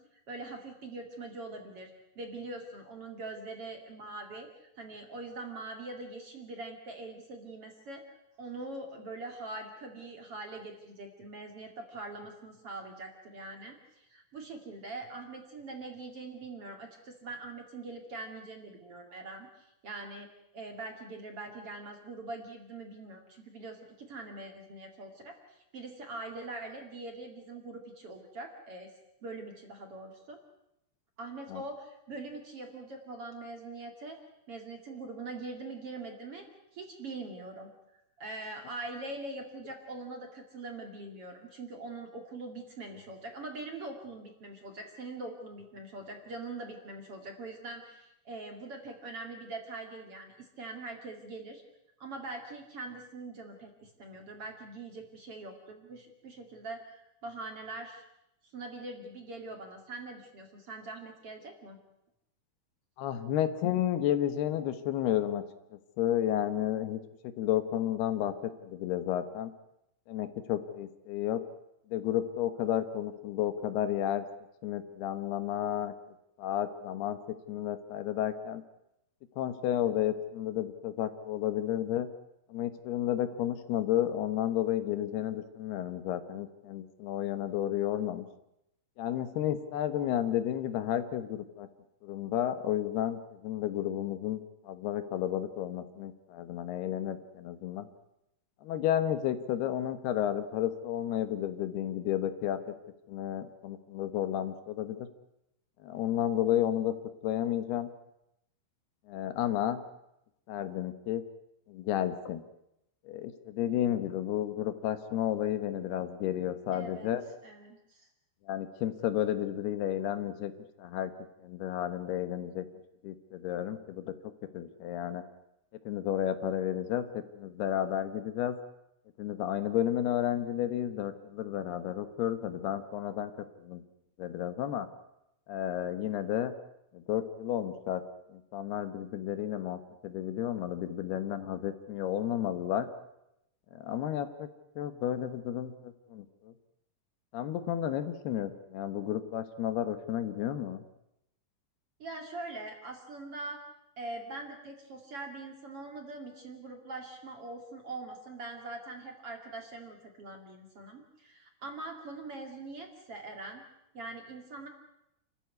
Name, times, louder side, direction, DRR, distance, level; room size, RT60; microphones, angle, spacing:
voice 1, 0.0-1.9 2.2-20.3 20.5-28.9 29.2-30.4 31.2-34.2 34.5-37.7 38.2-51.6 52.0-58.0 58.5-61.8 116.7-117.1 117.4-118.1 152.0-153.6 154.0-163.6 163.9-164.7, right 2 dB, 40° right, 4 dB, 2.7 m, -43 dB
voice 2, 63.0-65.4 65.7-67.0 67.4-68.3 68.6-69.5 70.1-71.4 71.9-74.2 74.6-75.9 76.4-77.2 77.5-78.6 79.4-82.1 82.5-88.3 89.0-91.7 92.0-97.9 98.6-102.6 103.1-105.0 105.8-106.9 107.2-107.9 109.1-109.8 110.5-111.2 111.7-112.4 113.1-117.2 118.5-120.5 120.8-121.1 121.4-122.7 123.0-124.1 124.5-125.2 125.9-127.1 127.4-128.6 129.2-133.3 133.6-133.8 134.2-134.9 135.5-136.5 136.9-138.0 138.3-142.9 143.7-144.5 144.8-146.5 147.3-150.8, left 11 dB, 75° left, 11 dB, 3.1 m, -32 dB
28.5 x 14.0 x 9.5 m, 0.83 s
omnidirectional pair, 4.7 m